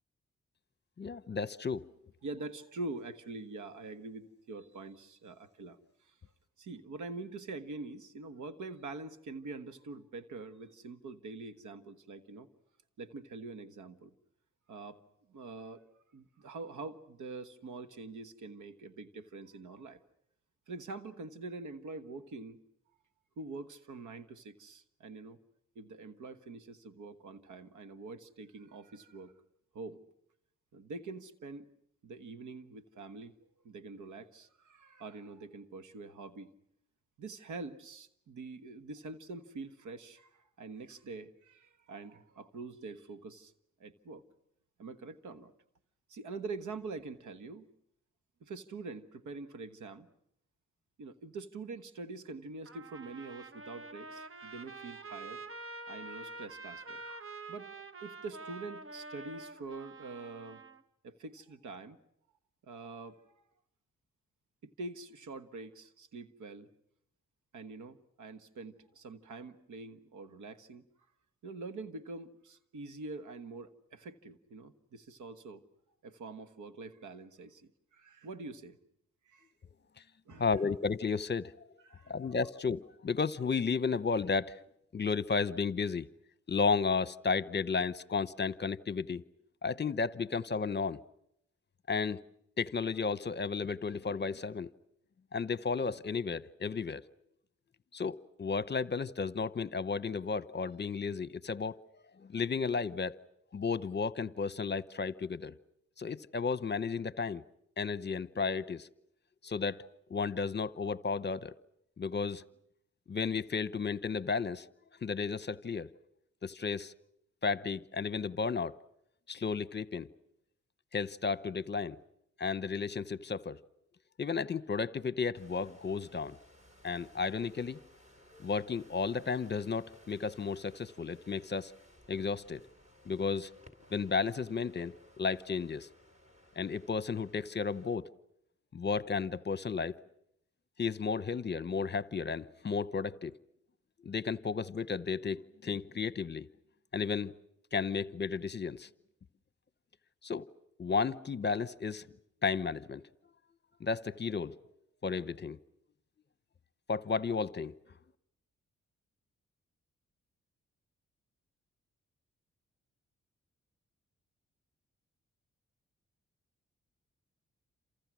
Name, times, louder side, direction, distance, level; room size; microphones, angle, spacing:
voice 1, 1.0-1.9 79.6-79.7 80.4-81.5 82.1-84.5 84.9-86.1 86.5-89.2 89.6-91.0 91.9-92.2 92.6-94.7 95.3-97.0 97.9-101.8 102.2-103.2 103.5-105.5 106.0-107.4 107.8-108.9 109.4-111.5 112.0-112.4 113.1-114.7 115.0-115.9 116.4-116.9 117.4-118.8 119.3-120.1 120.9-122.0 122.4-123.6 124.2-126.4 126.8-127.8 128.4-131.7 132.1-132.6 133.0-133.5 133.9-135.9 136.6-138.1 138.7-140.0 140.8-143.4 144.0-146.5 146.9-147.3 147.7-148.9 150.2-150.5 150.8-152.1 152.4-153.0 153.8-154.5 155.0-155.6 156.9-157.8, left 5 dB, 35° left, 0.9 m, -33 dB
voice 2, 2.2-6.1 6.6-12.5 13.0-14.1 14.7-15.0 15.3-15.8 16.1-20.0 20.7-22.6 23.4-25.4 25.7-29.3 29.7-30.0 30.7-31.7 32.0-33.3 33.6-36.5 37.2-43.5 43.8-44.2 44.8-45.5 46.1-47.7 48.4-50.1 51.0-57.7 58.0-60.6 61.0-62.0 62.6-63.4 64.6-66.7 67.5-70.8 71.4-75.6 76.0-78.8 79.3-79.5 80.2-80.5 81.8-82.2, right 3 dB, 90° right, 1.5 m, -45 dB
Trumpet, 52.6-60.8, right 3 dB, 45° right, 1.5 m, -47 dB
sound 1, 125.3-138.0, left 1 dB, 25° right, 4.8 m, -60 dB
28.5 x 27.5 x 6.2 m
cardioid pair, 70°, 29 cm